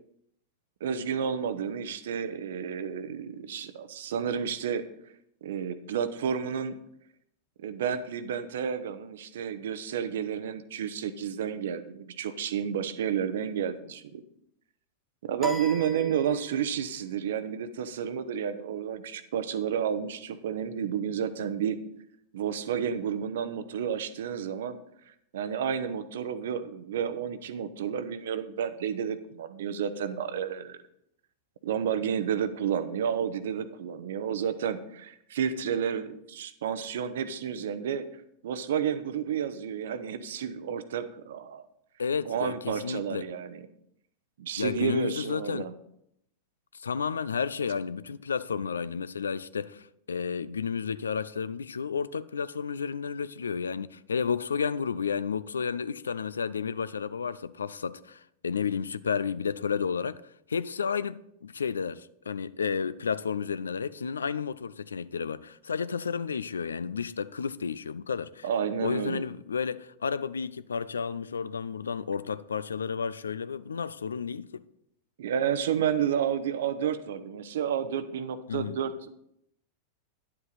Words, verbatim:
özgün olmadığını, işte e, sanırım işte e, platformunun e, Bentley, Bentayaga'nın işte göstergelerinin Q sekizden geldiğini, birçok şeyin başka yerlerden geldiğini söylüyor. Ya ben dedim önemli olan sürüş hissidir. Yani bir de tasarımıdır. Yani oradan küçük parçaları almış, çok önemli değil. Bugün zaten bir Volkswagen grubundan motoru açtığın zaman yani aynı motoru ve, ve on iki motorlar, bilmiyorum, Bentley'de de kullanılıyor. Zaten e, Lamborghini'de de kullanılıyor. Audi'de de kullanılıyor. O zaten filtreler, süspansiyon hepsinin üzerinde Volkswagen grubu yazıyor. Yani hepsi ortak Evet ya, puan parçalar kesinlikle. yani. Bir Ya şey günümüzde diyemiyorsun zaten orada. tamamen her şey aynı. Bütün platformlar aynı. Mesela işte e, günümüzdeki araçların birçoğu ortak platform üzerinden üretiliyor. Yani hele Volkswagen grubu, yani Volkswagen'de üç tane mesela demirbaş araba varsa Passat, e, ne bileyim Super B, bir de Toledo olarak hepsi aynı şeydeler. Hani e, platform üzerindeler. Hepsinin aynı motor seçenekleri var. Sadece tasarım değişiyor, yani dışta kılıf değişiyor, bu kadar. O Aynen yüzden hani öyle. böyle araba bir iki parça almış oradan buradan, ortak parçaları var şöyle, ve bunlar sorun değil ki. Ya en son bende de Audi A dört vardı. Mesela A dört Hı hı. bir nokta dört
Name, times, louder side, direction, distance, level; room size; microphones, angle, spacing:
voice 1, 0.8-4.9 5.4-6.8 7.6-14.2 15.2-21.8 22.3-24.8 25.3-30.8 31.6-38.1 38.4-41.6 42.2-43.6 44.4-45.7 68.4-69.2 75.2-79.2, right 8 dB, 60° right, 0.7 m, -31 dB
sound 1, 15.4-16.9, equal, 10° right, 1.3 m, -39 dB
voice 2, 42.0-43.2 44.6-45.7 46.7-60.2 60.5-68.5 68.8-74.6 78.5-78.8, left 6 dB, 70° left, 0.3 m, -32 dB
10.5 x 7.6 x 4.0 m
figure-of-eight pair, 90°, 0 cm